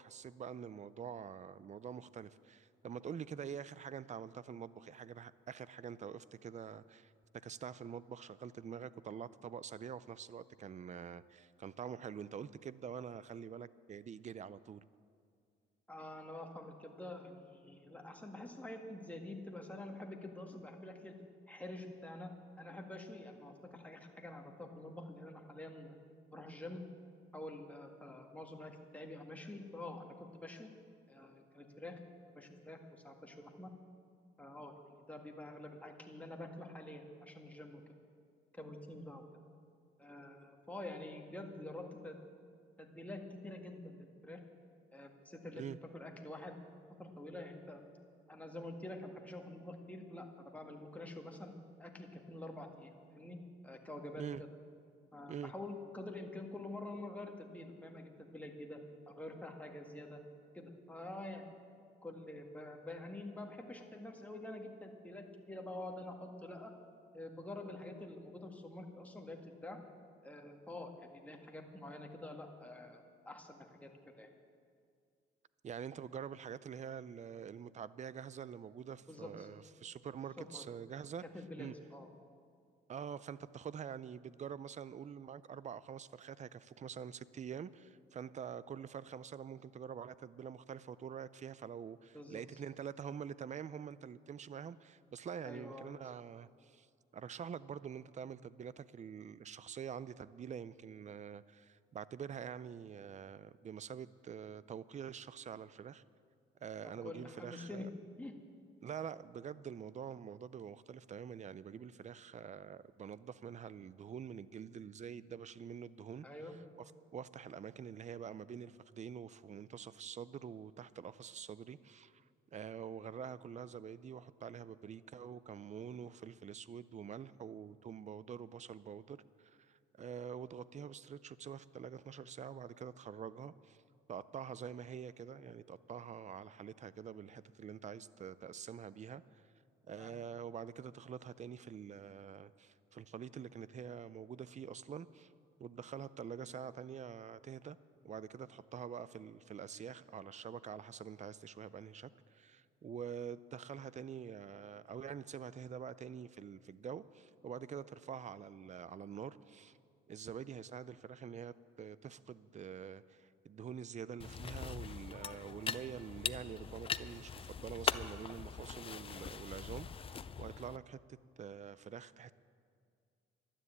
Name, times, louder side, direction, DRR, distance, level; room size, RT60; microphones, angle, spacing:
voice 1, 0.0-7.1 7.4-14.9 45.6-45.8 54.2-54.4 55.3-55.5 75.6-81.2 81.6-81.8 82.9-96.9 97.1-106.0 106.6-107.9 108.8-116.3 117.1-133.8 134.1-139.5 139.9-145.3 145.6-147.8 148.0-159.8 160.1-172.3, right 8 dB, 35° right, 18 dB, 0.5 m, -46 dB
voice 2, 15.9-21.2 21.5-25.9 26.3-26.8 27.3-30.7 31.1-32.0 32.3-33.7 34.4-37.8 38.5-39.2 40.0-42.2 42.8-44.4 44.9-45.7 45.9-46.6 47.0-47.8 48.3-51.5 51.8-54.2 55.1-58.8 59.1-60.2 60.5-61.4 62.0-66.7 67.1-69.8 70.2-73.9 74.2-74.3 79.1-79.5 80.4-80.6 81.3-82.1 92.1-92.4 95.4-95.9 107.0-107.9 108.2-108.3 116.2-116.5 140.0-140.2, left 1 dB, 5° left, 2 dB, 1.8 m, -47 dB
sound 1, 164.2-170.8, left 6 dB, 30° left, 0.4 m, -41 dB
12.5 x 10.0 x 8.3 m, 2.2 s
cardioid pair, 90°, 20 cm